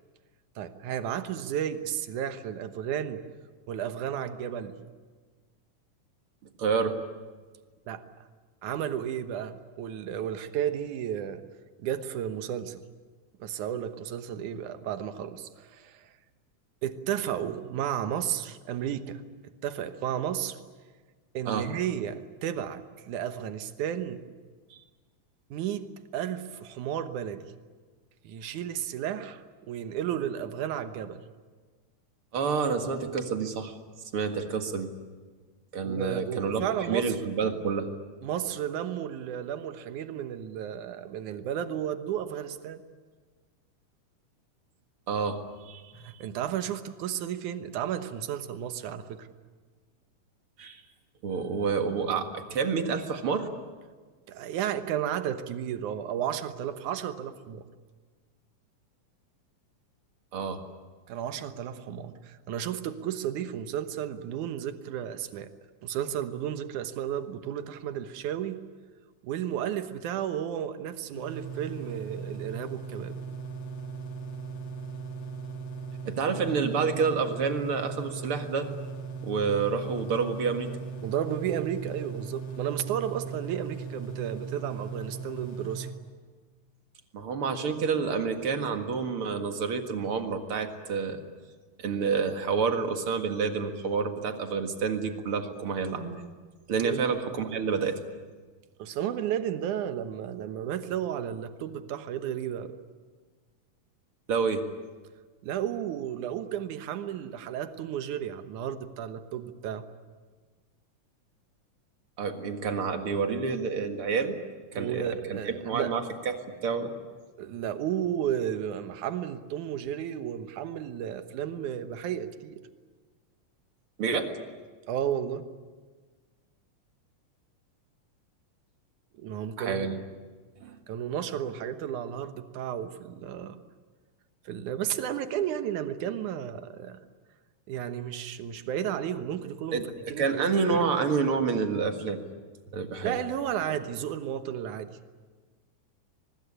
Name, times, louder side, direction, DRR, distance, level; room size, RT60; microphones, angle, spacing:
voice 1, 0.6-3.3 3.7-4.8 7.9-8.0 8.6-11.4 11.8-12.8 13.4-16.1 16.8-20.6 21.3-24.2 25.5-25.9 26.1-27.5 28.2-31.2 35.8-37.2 38.2-42.8 46.0-49.3 54.3-57.7 61.1-65.5 65.8-68.6 69.2-73.1 81.0-85.9 96.8-97.1 98.8-102.7 105.4-109.8 114.8-116.0 117.4-122.6 124.9-125.5 129.1-129.9 130.9-133.6 134.5-137.1 137.7-140.8 143.0-144.9, right 10 dB, 75° right, 10 dB, 2.6 m, -33 dB
voice 2, 6.6-6.9 21.5-21.7 24.7-24.8 32.3-33.8 34.1-34.9 35.7-37.9 45.1-46.2 50.6-50.8 51.2-53.5 60.3-60.6 76.0-78.7 79.2-80.7 87.1-91.2 91.8-96.2 96.7-98.0 104.3-104.7 112.2-114.4 114.7-116.3 116.6-116.9 124.0-124.3 129.6-130.0 130.6-130.8 139.7-142.2 142.7-143.2, right 5 dB, 45° right, 6 dB, 2.4 m, -29 dB
sound 1, 71.1-85.9, right 5 dB, 60° left, 4.2 m, -38 dB
23.5 x 21.5 x 9.9 m, 1.4 s
omnidirectional pair, 3.7 m